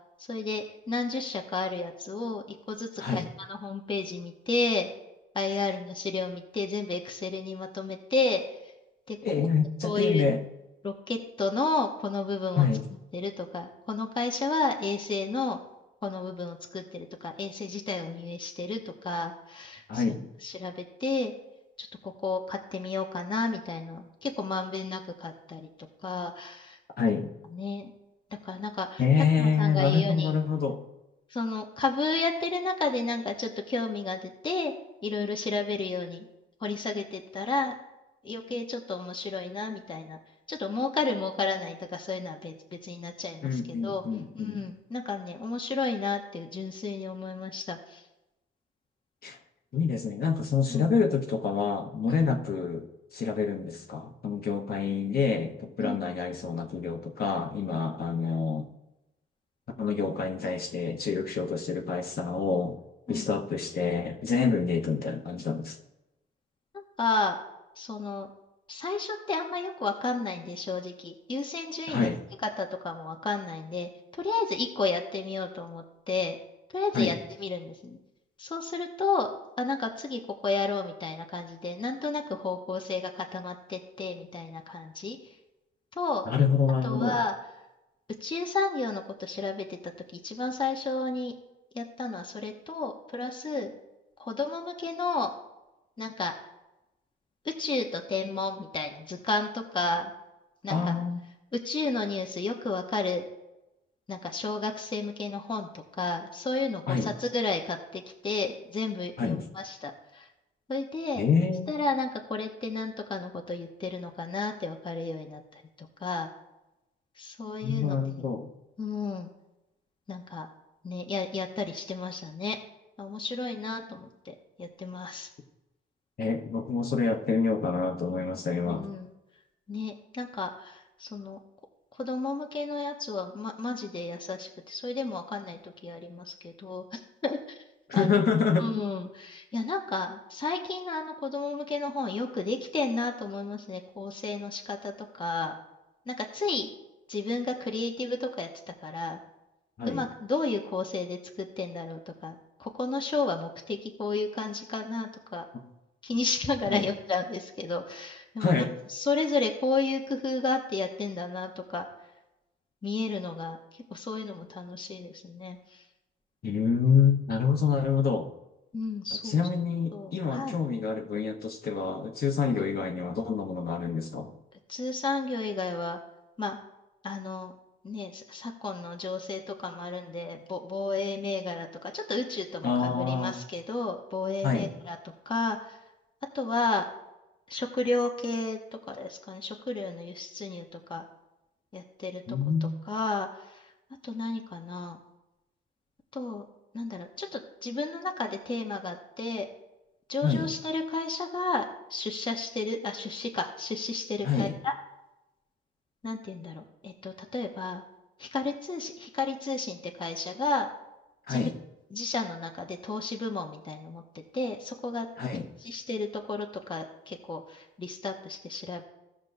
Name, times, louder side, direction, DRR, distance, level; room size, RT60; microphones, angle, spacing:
voice 1, 0.2-4.9 5.3-8.7 9.1-9.3 9.8-10.3 10.8-12.7 13.1-15.6 16.0-20.1 20.4-21.3 21.8-25.7 26.0-26.8 27.5-27.9 28.4-29.0 29.4-30.4 31.3-34.7 35.0-36.3 36.6-37.7 38.2-40.2 40.5-44.0 44.3-48.0 50.7-50.9 52.1-52.2 55.8-56.0 63.1-63.3 66.7-67.4 67.8-68.3 68.7-72.1 72.4-73.9 74.2-76.4 76.7-78.0 78.4-79.3 79.6-85.4 86.0-86.3 86.8-87.4 88.2-91.3 91.7-93.7 94.2-95.3 96.0-96.3 97.4-100.1 100.6-100.9 101.5-103.3 104.1-110.3 110.7-111.3 111.7-116.3 117.2-118.3 118.8-119.3 120.1-120.5 120.8-122.6 123.0-125.3 128.7-129.1 129.7-131.4 131.9-137.6 137.9-138.1 138.6-145.6 146.1-146.7 147.1-149.2 149.8-155.4 156.0-161.9 162.8-165.8 168.7-169.4 169.9-170.6 172.4-172.7 174.7-176.0 176.4-176.6 177.0-177.5 177.8-185.0 185.3-185.8 186.3-186.8 187.5-188.6 188.9-191.1 191.7-193.7 194.0-195.0 196.1-196.4 196.7-199.5 200.1-201.6 201.9-204.7 206.0-207.8 208.2-210.7 211.3-211.5 211.9-215.1 215.6-218.8, left 3 dB, 25° left, 3 dB, 0.9 m, -32 dB
voice 2, 9.2-10.4 12.6-12.9 19.9-20.3 27.0-27.3 29.0-30.8 43.4-44.6 49.2-49.4 49.7-52.9 53.1-58.7 59.8-62.8 63.1-65.8 71.9-72.2 76.9-77.2 86.3-87.2 100.7-101.2 106.9-107.1 109.2-109.4 111.2-111.8 117.6-118.5 126.2-128.9 137.9-138.7 149.8-150.0 156.7-156.9 158.4-158.7 166.4-168.3 169.2-174.3 182.6-183.3 184.4-184.7 192.3-192.7 200.2-200.5 204.2-204.5 211.3-211.6 215.2-215.4, left 6 dB, 50° left, 2 dB, 1.0 m, -27 dB
16.5 x 6.2 x 2.6 m, 0.96 s
cardioid pair, 125°, 21 cm